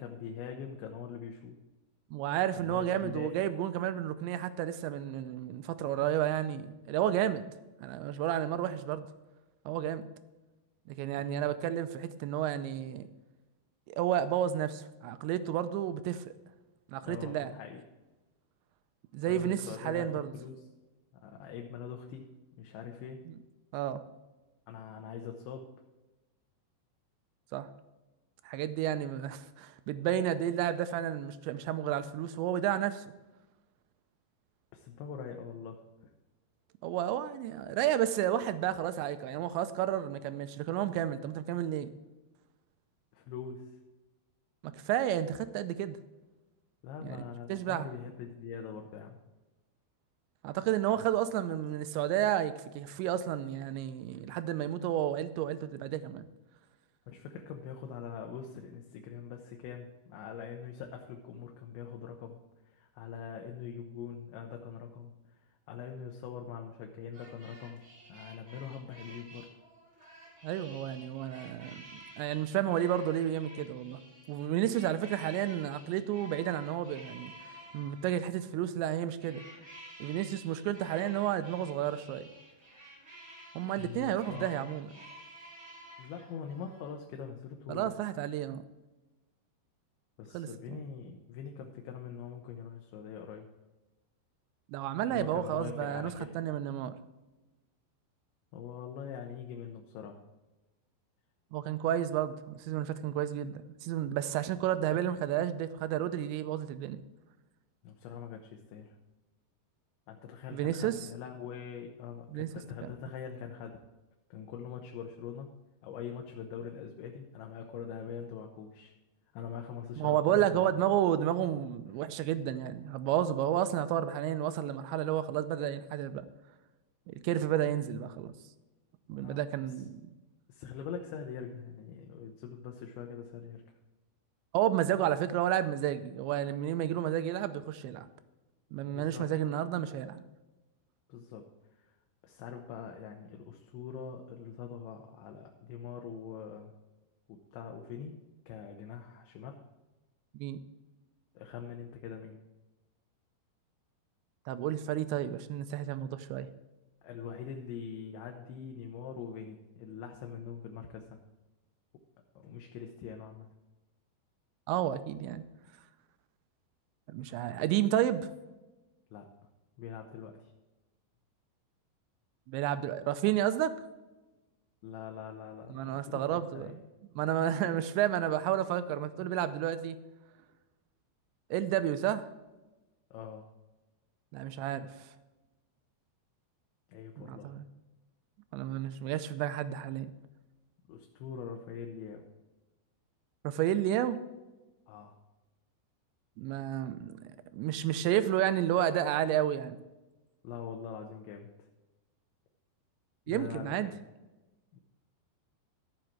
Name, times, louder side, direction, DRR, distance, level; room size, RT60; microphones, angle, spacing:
voice 1, 0.0-1.6 2.6-3.4 11.2-11.6 17.0-17.8 19.3-20.7 21.2-22.3 22.6-23.2 24.7-25.7 34.7-35.8 43.1-43.7 46.8-49.2 57.1-62.4 62.6-67.8 68.1-69.5 83.8-84.5 86.0-88.0 90.2-93.5 95.1-96.3 98.5-100.2 107.8-109.0 110.1-113.7 114.3-115.5 115.8-118.9 119.3-120.7 129.1-129.7 130.5-133.6 138.9-139.3 141.1-141.5 141.8-141.9 142.2-146.7 147.3-148.2 148.5-149.6 151.3-152.4 157.0-161.2 162.4-163.5 169.1-169.3 169.8-170.5 174.8-176.8 183.1-183.5 186.9-187.5 190.9-192.3 194.9-195.2 200.4-201.7 203.3-203.9 204.7-204.8, left 7 dB, 85° left, 2 dB, 3.1 m, -43 dB
voice 2, 2.1-7.5 7.8-9.1 9.7-10.0 10.9-13.1 13.9-16.3 16.9-17.5 19.1-20.3 23.3-23.4 23.7-24.0 27.5-27.7 28.5-33.0 36.8-41.9 44.6-46.0 47.0-47.2 47.5-47.9 50.4-56.3 70.4-74.0 74.3-77.3 77.7-79.4 80.0-82.2 83.6-84.9 87.7-88.6 90.3-90.5 94.7-96.9 101.5-107.0 110.5-111.0 112.3-112.5 120.0-126.3 127.1-128.3 129.1-130.0 134.5-138.1 138.7-140.2 150.3-150.6 154.5-156.5 164.7-165.4 167.1-168.3 172.5-173.7 175.7-176.8 177.2-180.0 181.5-182.3 184.3-185.1 187.2-187.6 188.5-190.1 193.4-194.2 196.4-197.2 197.5-199.8 203.3-203.9, right 11 dB, 85° right, 12 dB, 2.9 m, -31 dB
sound 1, 67.1-78.5 79.1-86.9, right 1 dB, 40° right, 1.0 m, -52 dB
13.0 x 7.3 x 4.6 m, 1.1 s
omnidirectional pair, 5.2 m